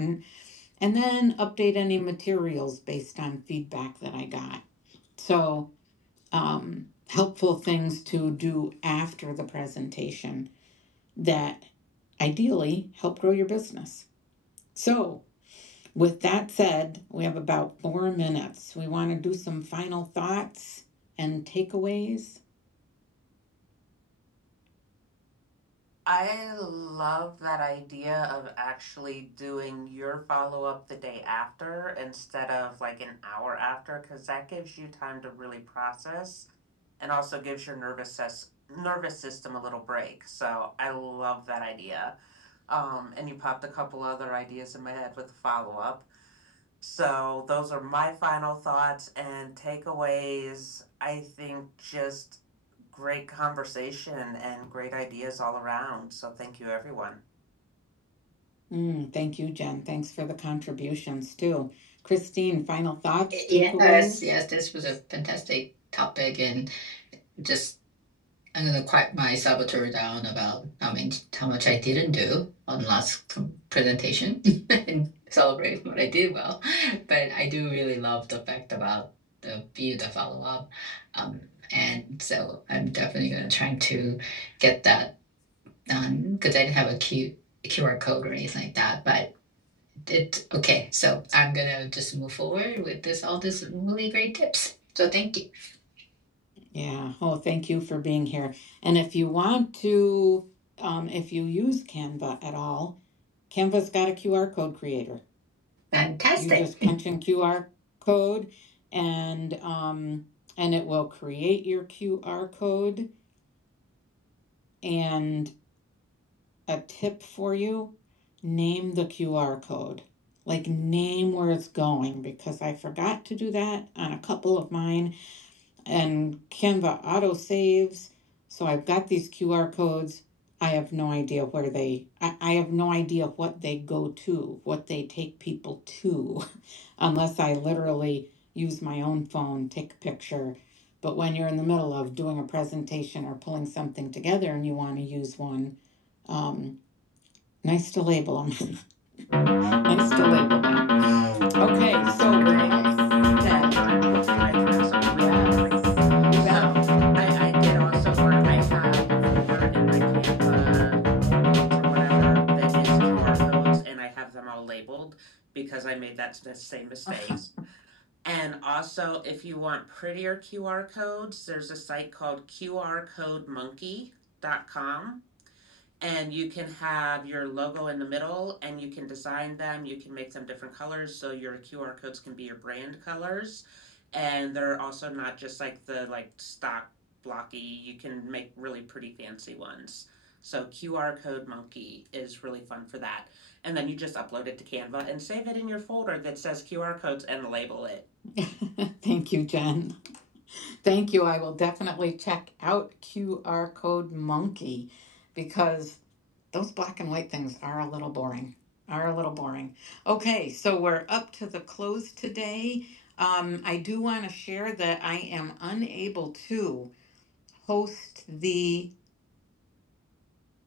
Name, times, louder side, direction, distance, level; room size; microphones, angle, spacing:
voice 1, 0.0-4.6 5.2-5.7 6.3-10.5 11.2-11.6 12.2-14.0 14.8-15.2 15.5-20.8 21.2-22.3 58.7-61.7 62.0-64.2 96.7-100.4 100.8-102.9 103.5-105.2 106.4-107.7 108.1-108.7 108.9-110.3 110.6-113.1 114.8-115.5 116.7-117.9 118.4-120.0 120.5-125.5 125.9-128.1 128.5-130.2 130.6-138.3 138.6-140.6 141.0-145.7 146.3-146.8 147.6-148.8 149.6-152.9 153.4-153.7 155.1-155.6 156.2-156.7 167.1-167.4 198.3-200.0 200.5-205.1 205.4-205.9 206.5-208.5 208.9-216.9 217.7-218.9, left 4 dB, 35° left, 0.5 m, -28 dB
voice 2, 26.1-36.4 37.0-38.4 38.7-46.0 46.8-52.2 52.9-57.2 151.6-151.8 152.4-152.7 153.4-154.0 154.4-156.8 157.2-161.0 161.3-167.5 167.9-174.1 174.4-175.2 175.6-186.8 187.2-190.0 190.4-198.0, right 3 dB, 65° right, 0.8 m, -33 dB
voice 3, 63.3-65.6 65.9-67.0 67.4-67.7 68.5-75.0 75.3-79.0 79.4-81.4 81.7-85.1 85.9-87.3 87.7-89.2 90.1-90.2 90.5-94.7 94.9-95.7 105.9-106.9, right 2 dB, 50° right, 1.3 m, -26 dB
sound 1, 149.3-163.8, left 2 dB, 80° left, 1.0 m, -21 dB
sound 2, 153.2-163.5, right 3 dB, 85° right, 1.0 m, -30 dB
4.0 x 2.1 x 3.3 m
head